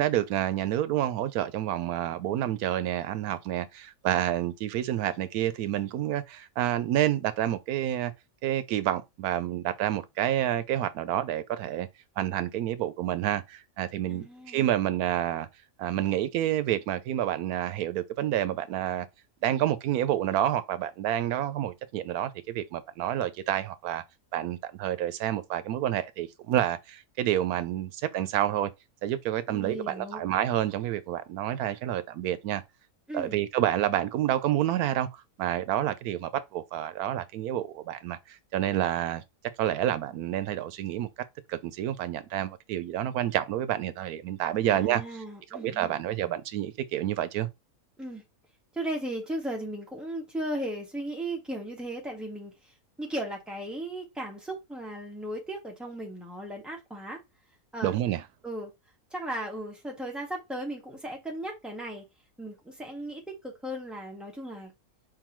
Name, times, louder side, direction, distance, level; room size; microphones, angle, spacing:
voice 1, 0.0-8.1 8.4-11.9 12.2-15.5 15.8-19.1 19.4-24.0 24.3-28.7 29.0-32.6 33.1-39.2 39.6-41.1 41.5-45.0 45.5-47.5 57.8-58.2, right 12 dB, 85° right, 1.1 m, -29 dB
voice 2, 14.0-14.7 29.5-30.2 33.1-33.4 44.6-45.9 48.0-48.2 48.7-52.5 53.0-57.2 57.7-58.0 58.4-58.7 59.1-62.0 62.4-64.7, right 1 dB, ahead, 1.5 m, -36 dB
4.6 x 3.7 x 3.0 m
omnidirectional pair, 1.5 m